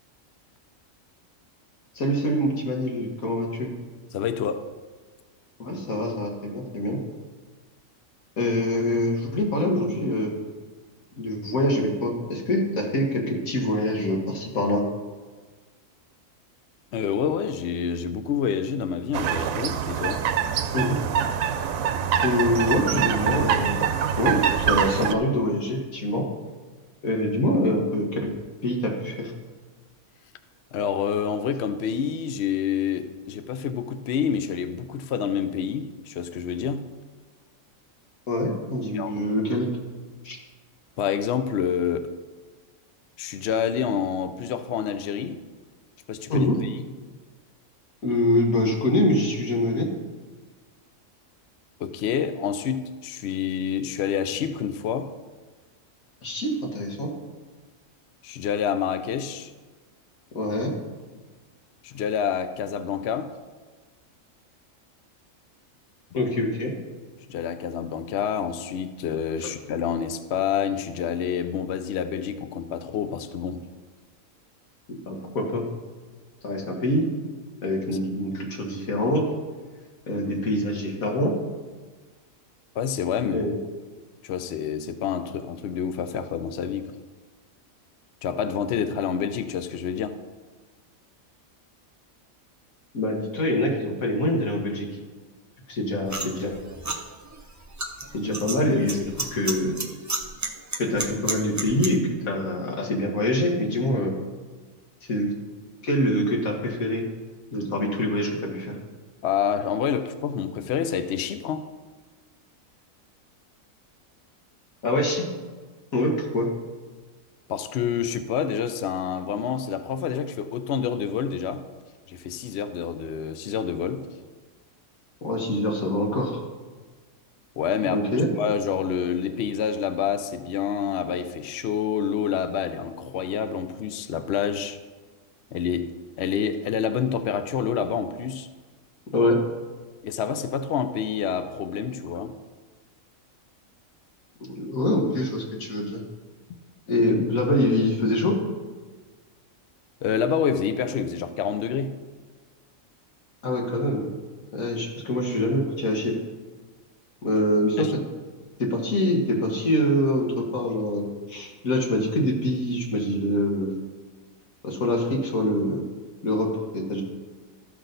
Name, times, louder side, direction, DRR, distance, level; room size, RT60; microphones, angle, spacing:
voice 1, 1.9-3.7 5.6-7.0 8.4-10.3 11.2-14.8 20.7-21.0 22.2-23.8 24.2-26.2 27.0-28.3 28.6-29.3 38.3-39.7 40.2-40.4 46.3-46.6 48.0-49.9 56.2-57.1 60.3-60.7 66.1-66.7 69.4-69.5 74.9-75.6 76.4-77.1 77.6-79.2 80.1-81.3 83.3-83.6 92.9-94.9 95.7-96.5 98.1-99.8 100.8-104.1 105.1-105.3 105.8-107.0 107.5-108.8 114.8-115.2 115.9-116.5 125.2-126.4 127.9-128.3 139.1-139.4 144.5-146.0 146.9-148.4 153.4-154.1 154.5-156.2 157.2-158.0 158.6-163.7 164.6-165.8 166.2-167.0, left 1 dB, 85° left, 0 dB, 1.9 m, -25 dB
voice 2, 4.1-4.7 16.9-20.2 30.7-36.8 38.9-39.3 41.0-42.1 43.2-45.4 46.1-46.7 51.8-55.1 58.2-59.5 61.8-63.3 67.3-73.7 82.8-83.5 84.2-86.9 88.2-90.2 109.2-111.6 117.5-121.6 122.1-124.1 127.6-128.0 128.4-134.8 135.5-138.5 140.0-142.3 150.0-152.0 157.8-157.9, left 7 dB, 65° left, 10 dB, 0.7 m, -27 dB
sound 1, 19.1-25.1, right 8 dB, 80° right, 1.0 m, -24 dB
sound 2, 96.1-101.9, right 2 dB, 20° right, 0.4 m, -32 dB
13.0 x 6.0 x 3.9 m, 1.4 s
omnidirectional pair, 1.4 m